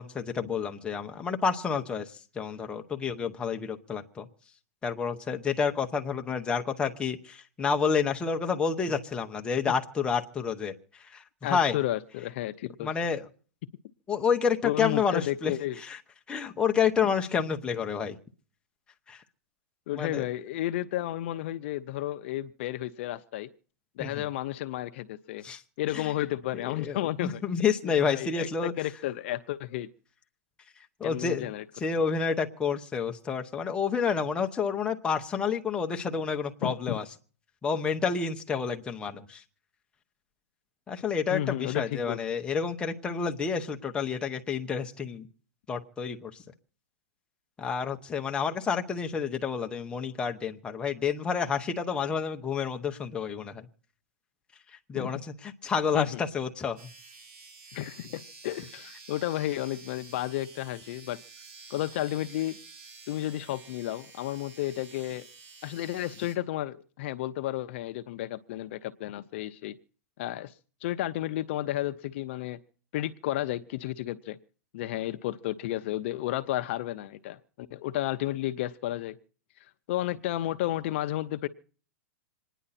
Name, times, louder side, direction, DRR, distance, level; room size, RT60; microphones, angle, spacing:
voice 1, 0.0-4.3 4.8-11.8 12.8-13.3 14.1-16.0 16.3-18.2 19.1-19.2 19.9-20.2 24.0-24.2 25.4-25.6 25.9-26.1 26.8-28.7 31.0-31.5 31.8-37.0 37.6-39.4 40.9-45.3 45.7-46.3 47.6-53.7 54.9-56.8, left 6 dB, 10° left, 4 dB, 1.1 m, -29 dB
voice 2, 11.4-12.9 14.6-15.8 19.9-23.5 24.0-25.4 25.8-27.4 27.8-29.9 31.0-31.6 36.6-37.0 41.3-42.2 54.9-55.1 55.9-56.2 57.7-61.2 61.7-62.6 63.1-65.3 65.6-69.8 70.2-70.5 70.8-72.6 72.9-74.4 74.7-79.2 79.6-81.5, left 14 dB, 50° left, 10 dB, 0.7 m, -32 dB
sound 1, 56.8-66.4, right 4 dB, 55° right, 4.3 m, -50 dB
26.5 x 10.0 x 4.2 m, 0.41 s
hypercardioid pair, 150°, 8 cm